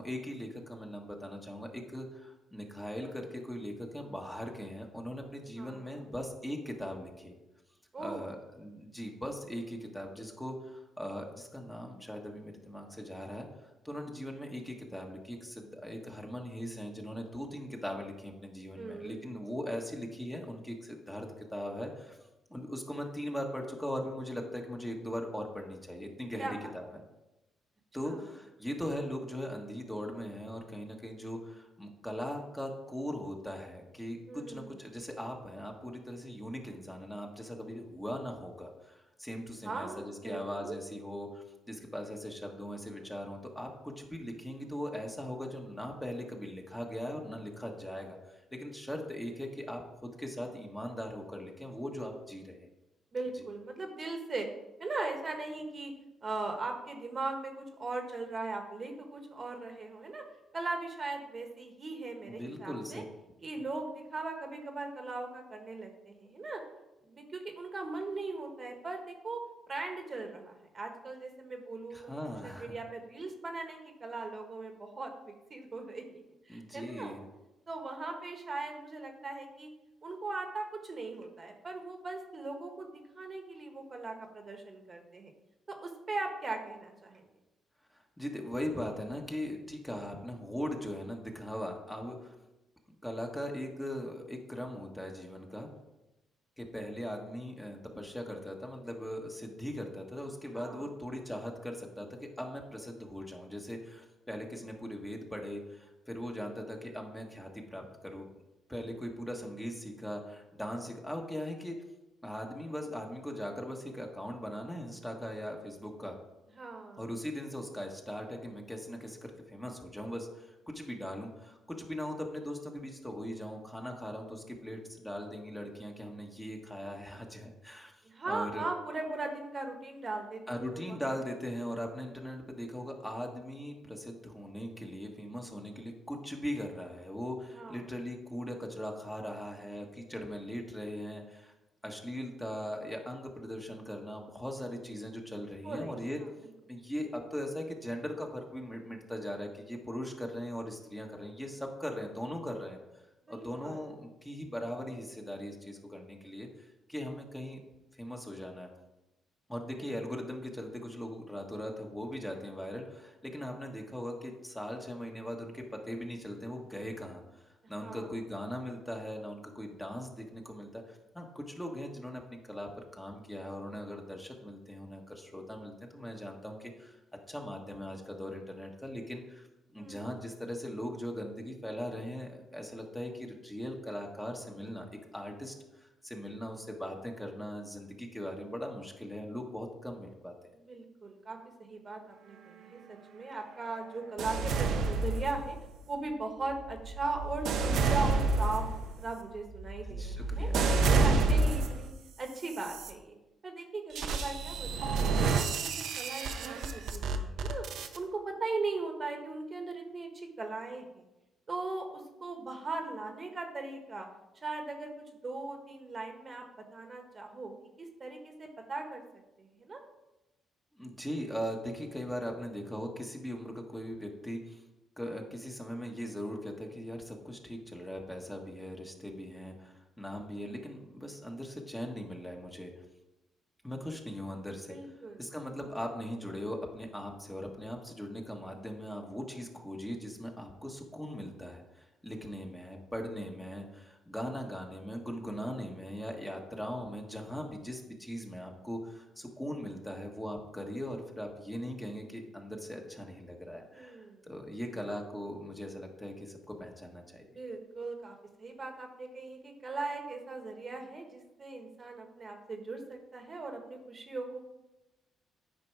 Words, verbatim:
एक ही लेखक का मैं नाम बताना चाहूँगा, एक मिखाइल करके कोई लेखक हैं, बाहर के हैं। उन्होंने अपने जीवन हाँ। में बस एक किताब लिखी। ओह! अ, जी, बस एक ही किताब जिसको अ, जिसका नाम शायद अभी मेरे दिमाग से जा रहा है। तो उन्होंने जीवन में एक ही किताब लिखी। एक सिद एक हरमन हेस हैं जिन्होंने दो तीन किताबें लिखी हैं अपने जीवन में, हुँ। लेकिन वो ऐसी लिखी है, उनकी एक सिद्धार्थ किताब है। उन उसको मैं तीन बार पढ़ चुका और भी मुझे लगता है कि मुझे एक दो बार और पढ़नी चाहिए, इतनी क्या गहरी बात किताब है। तो अच्छा। ये तो है लोग जो है अंधी दौड़ में हैं और कहीं न कहीं जो उम, कला का कोर होता है कि हुँ, कुछ न हुँ। कुछ जैसे आप हैं, आप पूरी तरह से यूनिक इंसान हैं ना, आप जैसा कभी हुआ ना होगा, सेम टू सेम ऐसा हाँ, जिसकी आवाज़ बिल्कुल। ऐसी हो, जिसके पास ऐसे शब्द हों, ऐसे विचार हों, तो आप कुछ भी लिखेंगी तो वो ऐसा होगा जो ना पहले कभी लिखा गया है और ना लिखा जाएगा। लेकिन शर्त एक है कि आप खुद के साथ ईमानदार होकर लिखें, वो जो आप जी रहे हैं। जी। बिल्कुल, मतलब दिल से, है ना? ऐसा नहीं कि अ, आपके दिमाग में कुछ और चल रहा है, आप लिख कुछ और रहे हो, है ना? कला भी शायद वैसी ही है मेरे हिसाब बिल्कुल से सही। कि लोग दिखावा कभी-कभार कलाओं का करने लगते हैं, है ना? बि क्योंकि उनका मन नहीं होता है, पर देखो ट्रेंड चल रहा है। आजकल जैसे मैं बोलूँ तो सोशल मीडिया हाँ। पे रील्स बनाने की कला लोगों में बहुत विकसित हो रही है, है जी। ना? तो वहाँ पे शायद मुझे लगता है कि उनको आता कुछ नहीं होता है, पर वो बस लोगों को दिखाने के लिए वो कला का प्रदर्शन करते हैं। तो उस पे आप क्या कहना चाहेंगे? जी, द वही बात है ना कि ठीक कहा आपने होड़ जो है ना दिखावा, अब कला का एक एक क्रम होता है जीवन का कि पहले आदमी अ, तपस्या करता था मतलब सिद्धि करता था, उसके बाद वो हाँ। थोड़ी चाहत कर सकता था कि अब मैं प्रसिद्ध हो जाऊँ। जैसे पहले किसी ने पूरे वेद पढ़े, फिर वो जानता था कि अब मैं ख्याति प्राप्त करूँ। पहले कोई पूरा संगीत सीखा, डांस सीखा। अब क्या है कि आदमी बस आदमी को जाकर बस एक अकाउंट बनाना है इंस्टा का या फ़ेसबुक का हाँ। और उसी दिन से उसका स्टार्ट है कि मैं कैसे न कैसे करके फ़ेमस हो जाऊँ बस, कुछ भी डालूँ। कुछ भी ना हो तो अपने दोस्तों के बीच तो हो ही जाऊँ, खाना खा रहा हूँ तो उसकी प्लेट्स डाल देंगी लड़कियाँ कि हमने ये खाया है आज हाँ, और हाँ, पूरे-पूरा दिन का रूटीन डाल देते अ, हैं वो रूटीन डाल अक्सर। देते हैं और आपने इंटरनेट पे देखा होगा आदमी प्रसिद्ध होने के लिए, फ़ेमस होने के लिए कुछ भी कर रहा है। वो हाँ। लिटरली कूड़ा-कचरा खा रहा है, कीचड़ में लेट रहे हैं, अश्लीलता या अंग प्रदर्शन करना, बहुत सारी चीज़ें जो चल रही हो हैं और रही है, ये हाँ, बिल्कुल। ये अब तो ऐसा है कि जेंडर का फ़र्क भी मिट मिटता जा रहा है कि ये पुरुष कर रहे हैं और स्त्रियाँ कर रही हैं। ये सब कर रहे हैं, दोनों कर रहे हैं और सही बात है। दोनों की ही बराबरी हिस्सेदारी है इस चीज़ को करने के लिए कि हमें कहीं फ़ेमस हो जाना है। और देखिए एल्गोरिदम के चलते कुछ लोग रातों-रात हो भी जाते हैं वायरल, लेकिन आपने देखा होगा कि साल छह महीने बाद उनके पते भी नहीं चलते हैं, वो गए कहाँ? ना उनका कोई हाँ। गाना मिलता है, ना उनका कोई डांस देखने को मिलता है। हाँ, कुछ लोग हैं जिन्होंने अपनी कला पर काम किया है और उन्हें अगर दर्शक मिलते हैं, उन्हें अगर श्रोता मिलते हैं, तो मैं जानता हूँ कि अच्छा माध्यम है आज का दौर इंटरनेट का। लेकिन जहाँ हुँ। जिस तरह से लोग जो है गंदगी फैला रहे हैं, ऐसा लगता है कि रियल कलाकार से मिलना, एक आर्टिस्ट से मिलना, उससे बातें करना, ज़िंदगी के बारे में बड़ा मुश्किल है, लोग बहुत कम मिल पाते हैं। बिल्कुल, काफ़ी सही बात आपने कही है सच में, आपका जो कला के प्रति नज़रिया है, वो भी बहुत अच्छा और सुलझा और साफ-सुथरा मुझे सुनाई दे रहा है। शुक्रिया। वाक़ई ही इतनी अच्छी बात है ये। पर देखिए कभी-कभार क्या होता है कि लोगों की जो कला इतनी होती है ना, उनको पता ही नहीं होता है कि उनके अंदर इतनी अच्छी कलाएँ हैं। तो उसको बाहर लाने का तरीका शायद अगर कुछ दो तीन लाइन में आप बताना चाहो कि किस तरीके से पता कर सकते हैं, है ना? जी अ, देखिए कई बार आपने देखा होगा किसी भी उम्र का कोई भी व्यक्ति क किसी समय में ये ज़रूर कहता है कि यार सब कुछ ठीक चल रहा है, पैसा भी है, रिश्ते भी हैं, नाम भी है, लेकिन बस अंदर से चैन नहीं मिल रहा है मुझे। मैं खुश नहीं हूँ अंदर से। बिल्कुल। इसका मतलब आप नहीं जुड़े हो अपने आप से और अपने आप से जुड़ने का माध्यम है आप वो चीज़ खोजिए जिसमें आपको सुकून मिलता है। लिखने में, पढ़ने में, गाना गाने में, गुनगुनाने में या यात्राओं में, जहाँ भी जिस भी चीज़ में आपको सुकून मिलता है वो आप करिए और फिर आप ये नहीं कहेंगे कि अंदर से अच्छा नहीं लग रहा है। हुँ। तो ये कला को मुझे ऐसा लगता है कि सबको पहचानना चाहिए। बिल्कुल, काफ़ी सही बात आपने कही है कि कला एक ऐसा ज़रिया है जिससे इंसान अपने आप से जुड़ सकता है और अपनी खुशियों को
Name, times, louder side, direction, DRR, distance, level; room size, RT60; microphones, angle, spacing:
voice 1, 0.0-7.3 8.0-13.5 13.8-22.2 22.5-26.5 26.7-27.0 27.9-52.7 53.3-53.4 62.3-63.0 71.9-72.7 76.5-77.2 87.9-92.3 93.0-95.7 96.6-108.3 108.7-111.8 112.2-116.2 117.0-128.6 130.5-141.5 141.8-146.2 146.7-153.0 153.3-157.6 158.0-158.7 159.5-167.4 167.7-177.0 177.3-179.5 179.7-184.8 185.1-190.3 199.9-200.7 220.8-224.6 225.0-232.7 233.6-257.3, equal, 5° left, 1 dB, 1.4 m, -40 dB
voice 2, 5.6-6.0 7.9-8.2 18.8-19.2 26.4-26.7 28.1-28.2 34.3-34.8 39.6-40.8 53.1-54.5 54.8-55.9 56.2-57.5 57.8-60.2 60.5-63.0 63.4-66.6 67.0-69.4 69.7-72.1 72.4-77.2 77.7-79.7 80.0-85.3 85.7-87.3 100.5-100.9 116.5-117.0 128.0-131.0 137.5-137.9 145.6-146.1 153.3-153.9 159.8-160.0 167.6-168.1 179.7-180.2 190.5-195.6 195.9-198.6 199.0-200.5 200.9-201.9 202.2-203.1 203.4-207.6 207.9-211.0 211.5-214.1 214.3-214.9 215.2-219.0 219.4-219.8 234.7-235.2 253.7-254.2 257.2-264.4, right 3 dB, 35° right, 4 dB, 1.4 m, -39 dB
sound 1, 194.2-195.8 196.4-201.9 202.5-202.9 204.0-208.0, right 3 dB, 75° right, 0.8 m, -29 dB
9.6 x 5.1 x 4.7 m, 0.99 s
cardioid pair, 90°, 0 cm